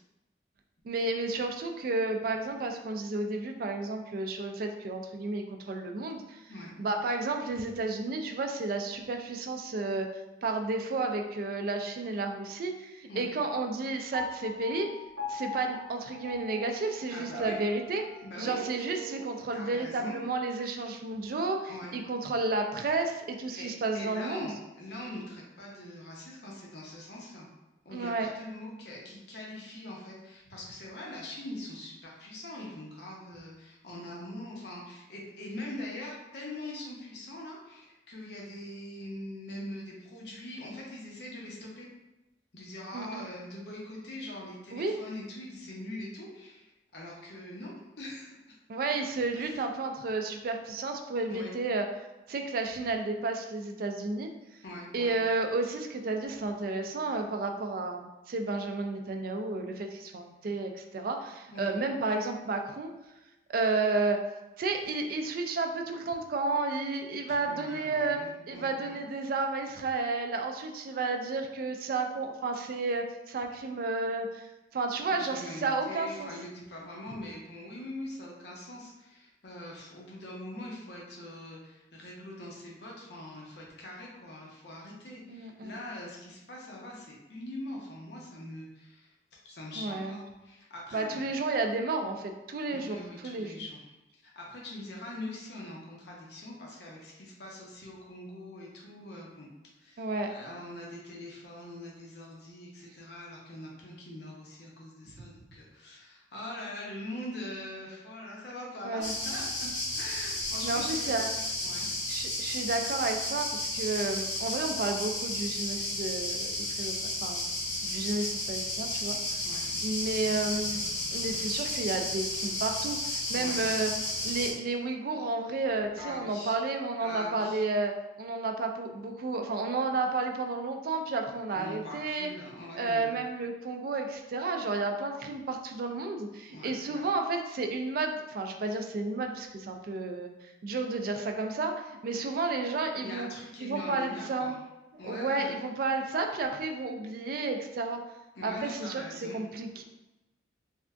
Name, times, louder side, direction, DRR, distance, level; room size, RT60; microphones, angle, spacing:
voice 1, 0.8-6.4 6.8-14.9 15.3-18.0 18.4-24.5 27.9-28.3 42.9-43.2 44.7-45.0 48.7-51.9 52.3-54.3 54.9-62.9 63.5-64.3 64.6-68.2 68.5-76.3 85.3-85.8 89.8-90.2 90.9-93.5 100.0-100.3 105.2-105.3 108.8-109.1 109.7-109.8 110.6-111.3 112.1-117.0 117.2-117.5 117.8-119.2 119.8-123.9 124.2-132.3 132.8-143.3 143.6-144.6 145.0-148.0 148.4-149.8, right 3 dB, 50° right, 4 dB, 0.3 m, -32 dB
Piano, 14.1-20.8, left 1 dB, 85° right, 0.7 m, -42 dB
voice 2, 17.1-17.6 18.2-18.7 19.5-20.2 21.7-21.9 23.6-27.5 27.8-41.9 42.5-48.3 49.4-49.6 51.3-51.5 54.6-55.1 61.5-61.7 67.3-69.0 75.2-89.1 89.4-91.2 92.7-93.9 94.2-99.5 99.8-109.7 109.9-111.1 111.6-111.9 119.4-119.7 123.4-123.6 126.0-126.6 127.0-127.6 131.5-133.2 136.5-137.0 143.0-144.5 145.0-145.6 148.3-149.4, left 1 dB, 60° left, -3 dB, 0.7 m, -43 dB
sound 1, 109.0-124.5, left 1 dB, 90° left, 0.9 m, -33 dB
3.4 x 2.5 x 2.2 m, 0.99 s
head